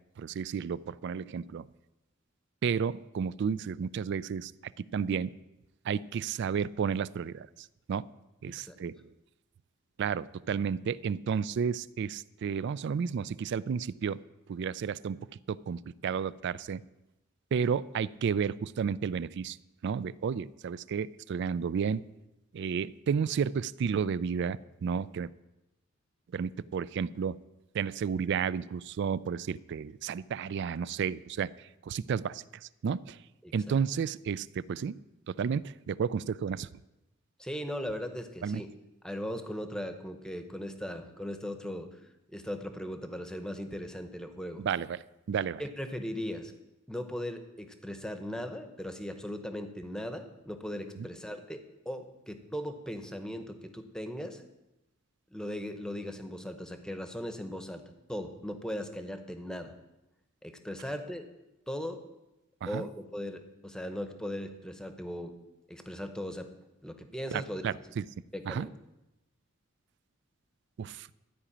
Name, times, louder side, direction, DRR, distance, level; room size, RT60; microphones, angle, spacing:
voice 1, 0.2-1.7 2.6-4.5 4.8-5.3 5.9-7.5 7.9-8.0 8.4-9.0 10.0-14.2 14.5-15.2 15.5-16.8 17.5-19.6 19.8-22.0 22.5-25.3 26.3-27.4 27.7-31.5 31.9-32.4 32.8-33.2 33.5-35.0 35.3-36.7 38.4-38.6 44.6-45.0 45.3-45.6 62.6-62.9 67.3-68.0 68.5-68.7 70.8-71.1, right 6 dB, 60° right, 20 dB, 0.3 m, -32 dB
voice 2, 33.4-33.8 37.4-38.7 39.0-41.9 42.3-44.6 45.6-46.5 46.9-54.4 55.3-57.8 58.1-59.7 60.4-61.3 61.7-62.0 62.7-65.3 65.7-66.5 66.8-67.7 68.3-68.7, equal, 5° left, 7 dB, 0.8 m, -38 dB
13.0 x 5.0 x 8.5 m, 0.97 s
head